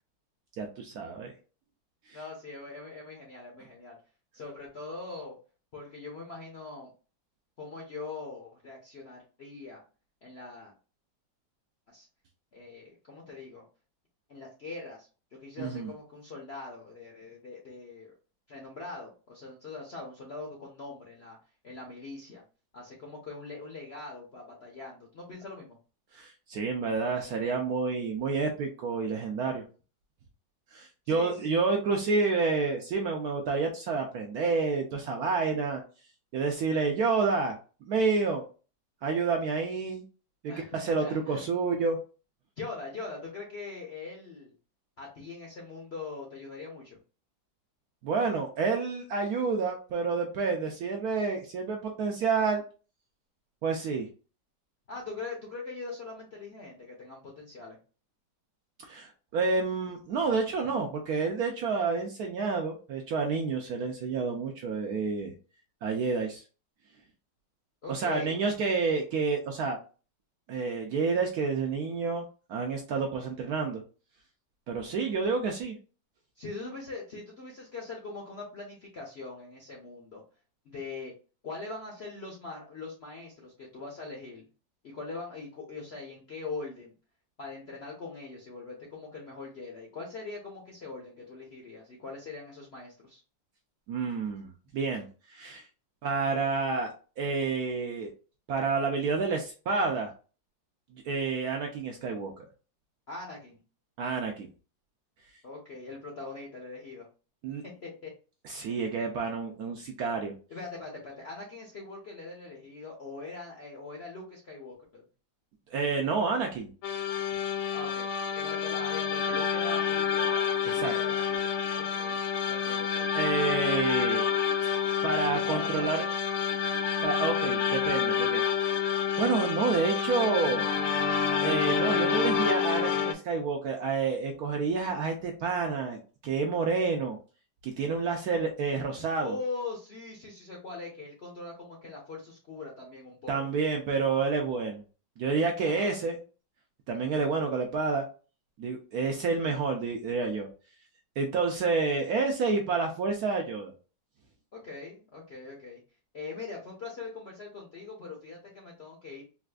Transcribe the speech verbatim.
Ya tú sabes. No, sí, es, muy es muy- es muy genial, es muy genial. Sobre todo porque yo me imagino cómo yo reaccionaría en las, eh, ¿cómo te digo? En las guerras. Yo quisiera ser Ujú. como que un soldado de, de, de- de renombrado, o sea, tú sabes, un soldado con nombre en la, en la milicia, hacer como que un, le- un legado ba- batallando. ¿Tú no piensas lo mismo? Sí, en verdad sería muy, muy épico y legendario. Sí, Yo, sí, sí. yo inclusive, sí, me, me gustaría, tú sabes, aprender toda esa vaina y decirle, Yoda, mío, ayúdame ahí, yo quiero hacer los trucos suyos. Yoda, Yoda, ¿tú crees que él a ti en ese mundo te ayudaría mucho? Bueno, él ayuda, pero depende. Si él ve, si él ve potencial, pues sí. Ah, ¿tú crees, tú crees que Yoda solamente elige gente que tengan potenciales? Em, no, de hecho no, porque él de hecho ha enseñado, de hecho a niños se le ha enseñado mucho eh, a Jedi. O Ok, sea, niños que, que o sea, eh, Jedi que desde niño han estado pues entrenando. Pero sí, yo digo que sí. si tú tuviese, si tú tuvieses que hacer como que una planificación en ese mundo de cuáles van a ser los, ma- los maestros que tú vas a elegir y cuáles van, y, cu- y, o sea, y en qué orden para entrenar con ellos y volverte como que el mejor Jedi, ¿cuál sería como que ese orden que tú elegirías y cuáles serían esos maestros? Mm, bien. Para, eh, para la habilidad de la espada, eh, Anakin Skywalker. Anakin, Anakin. ok, el protagonista, el elegido. Mm, sí, es que para un, un sicario. Espérate, espérate, espérate. ¿Anakin Skywalker era el elegido o era, eh, o era Luke Skywalker? Eh, no, Anakin. Ah, ok. Es que no recordaba bien porque Luke era, Luke era Exacto. Jedi. Ok, ok, perfecto. Eh, para controlar. pa- ok, depende, porque. Bueno, no, de hecho. eh, no, yo no elegía a Anakin Skywalker. eh, escogería a este pana que es moreno, que tiene un láser eh, rosado. Oh, sí, sí, sí sé cuál es, que él controla como que la fuerza oscura también un poco. También, pero él es bueno. Yo diría que Ah, ese, también él es bueno con la espada. Digo, es el mejor, di- diría yo. Entonces, ese y para la fuerza de Yoda. ok, ok, ok. Eh, mira, fue un placer conversar contigo, pero fíjate que me tengo que ir.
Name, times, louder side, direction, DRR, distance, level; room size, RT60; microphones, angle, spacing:
voice 1, 0.6-1.3 15.6-15.9 26.1-29.6 30.7-35.8 36.3-37.6 37.9-38.4 39.0-40.0 40.6-42.0 48.0-52.6 53.6-54.1 58.8-65.3 65.8-66.4 67.9-69.8 70.5-73.8 74.7-75.8 93.9-95.6 96.0-98.1 98.5-100.1 101.0-102.5 104.0-104.5 107.4-107.6 108.4-110.3 115.7-116.7 120.7-120.9 122.6-122.7 123.1-124.2 125.0-126.0 127.0-128.4 129.2-130.6 131.4-136.0 136.2-137.2 137.6-139.4 143.3-144.8 145.2-146.2 146.9-148.0 148.6-150.5 151.2-153.7, right 4 dB, 75° right, 2 dB, 0.9 m, -29 dB
voice 2, 2.1-4.0 4.3-5.4 5.7-6.9 7.6-9.8 10.2-10.7 11.9-12.1 12.5-13.6 14.3-18.1 18.5-21.4 21.6-22.4 22.7-25.8 31.0-31.6 40.5-41.4 42.6-44.5 45.0-47.0 54.9-57.8 67.8-68.4 76.4-80.2 80.6-81.1 81.4-84.4 84.8-86.9 87.4-93.2 103.1-103.6 105.4-107.1 107.6-108.1 110.5-115.0 117.7-120.4 120.7-121.5 121.7-122.2 122.5-123.1 125.3-126.1 138.9-143.4 145.6-146.0 154.5-155.8 156.1-159.2, left 3 dB, 60° left, -2 dB, 0.6 m, -42 dB
sound 1, 116.8-133.1, left 7 dB, 80° left, 1.2 m, -28 dB
4.1 x 2.4 x 2.2 m, 0.35 s
omnidirectional pair, 2.0 m